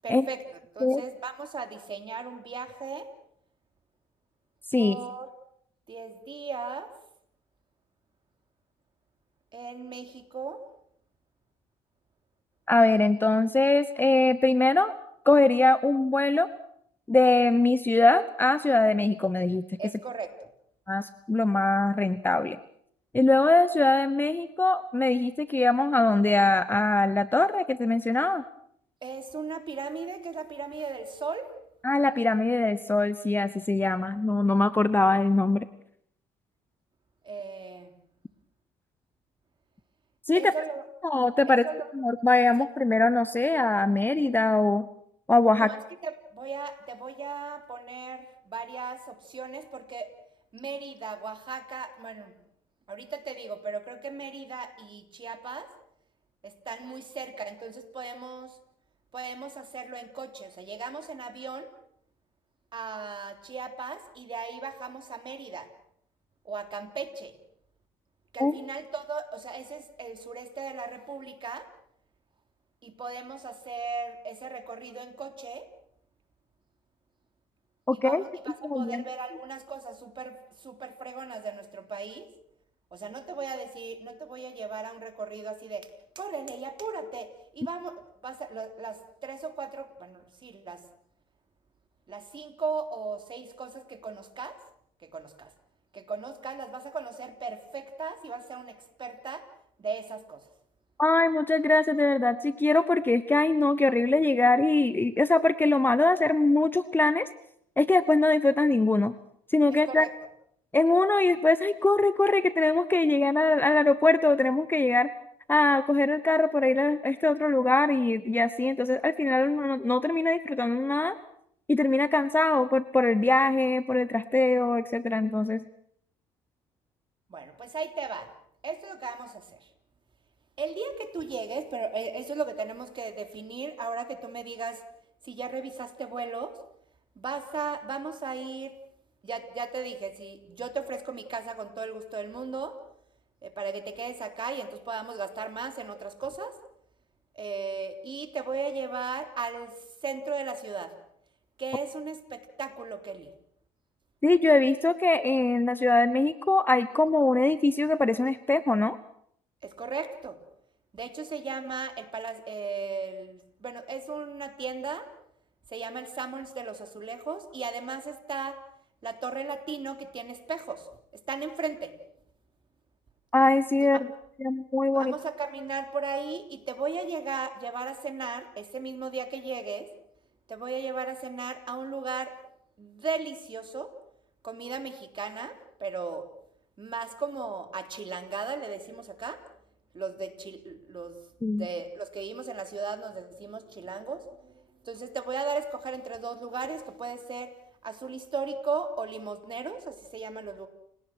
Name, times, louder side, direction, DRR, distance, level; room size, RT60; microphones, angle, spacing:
voice 1, 0.0-0.4 0.8-3.1 4.8-5.3 5.9-6.9 9.5-10.6 19.8-20.3 29.0-31.5 37.2-37.9 40.3-40.8 41.5-41.9 45.6-45.8 46.0-50.1 50.5-52.3 52.9-55.7 56.4-58.5 59.1-61.7 62.7-65.7 66.5-67.4 68.3-71.7 72.8-75.7 77.9-82.3 82.9-85.9 86.2-90.8 92.1-94.6 95.0-95.5 95.9-99.4 99.8-100.4 109.7-110.1 127.3-128.3 128.6-129.6 130.6-134.8 135.2-136.5 137.2-138.7 139.2-142.7 143.4-146.5 147.4-149.7 150.0-150.9 151.6-153.3 159.6-160.4 160.9-165.1 165.7-168.6 169.0-170.8 171.3-171.9 173.9-174.0 174.9-179.9 180.5-182.3 182.8-183.9 184.4-185.5 185.8-186.2 186.8-189.4 189.9-191.1 191.5-194.5 194.8-197.5 197.8-200.7, right 5 dB, 35° right, 7 dB, 3.5 m, -36 dB
voice 2, 12.7-14.9 15.2-16.5 17.1-19.6 20.9-22.6 23.1-28.4 31.8-35.6 40.3-40.5 41.0-41.7 41.9-44.9 45.3-45.7 68.4-68.6 77.9-78.2 78.6-79.0 101.0-107.3 107.8-109.1 109.5-110.1 110.7-115.1 115.5-121.2 121.7-125.6 154.2-159.0 173.3-174.1 174.4-175.1 191.4-191.7, left 2 dB, 15° left, 14 dB, 1.0 m, -23 dB
29.5 x 18.5 x 6.3 m, 0.67 s
supercardioid pair, 90°, 15 cm